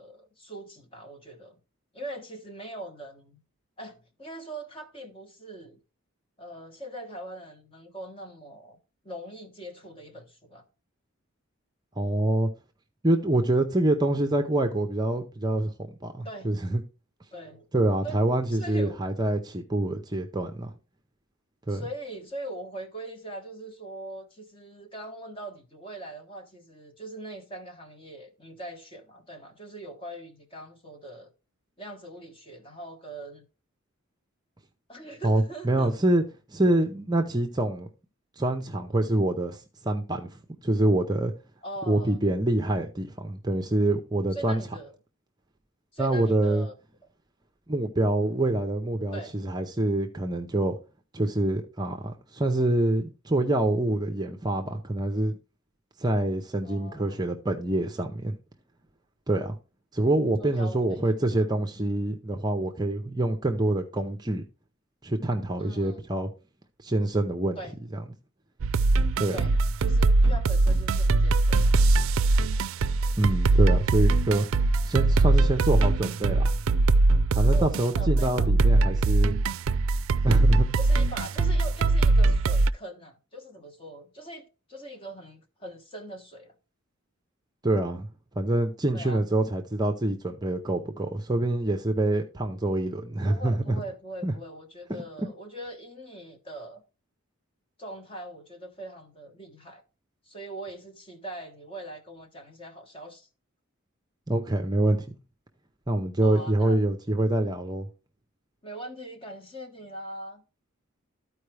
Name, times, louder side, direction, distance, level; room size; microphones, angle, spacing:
voice 1, 0.0-1.6 1.9-3.4 3.8-5.8 6.4-8.8 9.0-10.6 16.2-16.5 17.3-17.7 18.0-18.2 18.5-19.0 21.7-31.3 31.8-33.5 34.9-36.0 41.6-42.2 44.3-44.9 45.9-46.7 49.1-49.4 56.6-57.3 60.4-61.4 61.8-61.9 65.6-66.1 67.6-67.7 69.3-71.8 77.4-78.9 80.8-86.5 88.9-89.3 93.2-96.8 97.8-99.8 100.2-103.3 106.2-106.8 108.6-110.4, right 1 dB, 25° left, 1.1 m, -41 dB
voice 2, 12.0-12.5 13.0-15.7 16.0-16.8 17.7-20.7 21.7-21.8 35.2-36.2 36.5-37.9 38.4-41.3 41.9-44.6 46.0-46.7 47.7-50.8 51.1-55.4 56.0-58.4 59.3-59.6 59.9-64.4 65.0-66.3 66.8-67.6 67.9-68.0 69.2-69.4 73.2-74.5 74.8-76.5 77.3-79.4 80.2-80.7 87.6-88.1 88.4-93.8 94.2-94.3 104.3-105.1 105.9-107.9, right 1 dB, 20° right, 0.6 m, -26 dB
sound 1, 68.6-82.7, right 2 dB, 70° right, 0.4 m, -22 dB
13.0 x 4.7 x 3.3 m
head